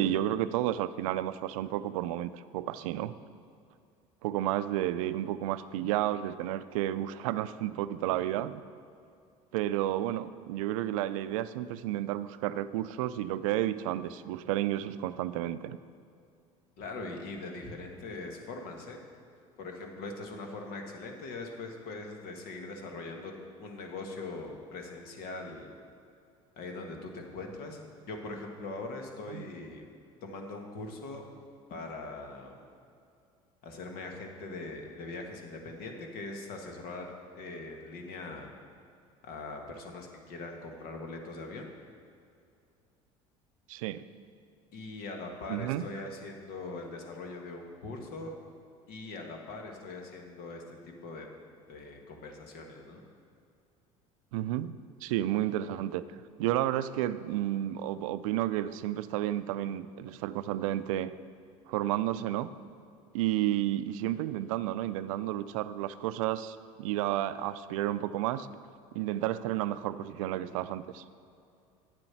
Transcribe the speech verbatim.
Y yo creo que todos al final hemos pasado un poco por momentos un poco así, ¿no? Un poco más de, de ir un poco más pillados, de tener que buscarnos un poquito la vida. Pero bueno, yo creo que la, la idea siempre es intentar buscar recursos y lo que he dicho antes, buscar ingresos constantemente. Claro, y, y de diferentes formas, ¿eh? Por ejemplo, esta es una forma excelente, ya después puedes de seguir desarrollando un negocio presencial ahí donde tú te encuentras. Yo, por ejemplo, ahora estoy tomando un curso para hacerme agente de, de viajes independiente, que es asesorar eh, en línea a personas que quieran comprar boletos de avión. Sí. Y a la par uh-huh. estoy haciendo el desarrollo de un curso y a la par estoy haciendo este tipo de, de conversaciones, ¿no? Uh-huh. Sí, muy interesante. Yo la verdad es que mm, opino que siempre está bien también el estar constantemente formándose, ¿no? Y, y siempre intentando, ¿no? Intentando luchar por las cosas, ir a, a aspirar un poco más, intentar estar en una mejor posición en la que estabas antes.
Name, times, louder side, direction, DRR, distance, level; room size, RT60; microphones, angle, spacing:
voice 1, 0.0-3.1 4.2-8.6 9.5-15.8 29.3-29.5 43.7-44.1 45.5-45.8 54.3-56.0 56.4-61.1 61.7-62.5 63.1-68.5 68.9-71.0, right 13 dB, 75° right, 14 dB, 0.4 m, -31 dB
voice 2, 16.8-19.0 19.6-23.3 23.6-25.7 26.6-27.8 28.1-29.8 30.2-31.2 31.7-32.6 33.6-37.1 37.3-38.5 39.2-41.7 44.7-48.3 48.9-51.3 51.7-53.0, left 3 dB, 60° left, 3 dB, 1.6 m, -41 dB
9.2 x 7.8 x 5.8 m, 2.5 s
hypercardioid pair, 70°, 17 cm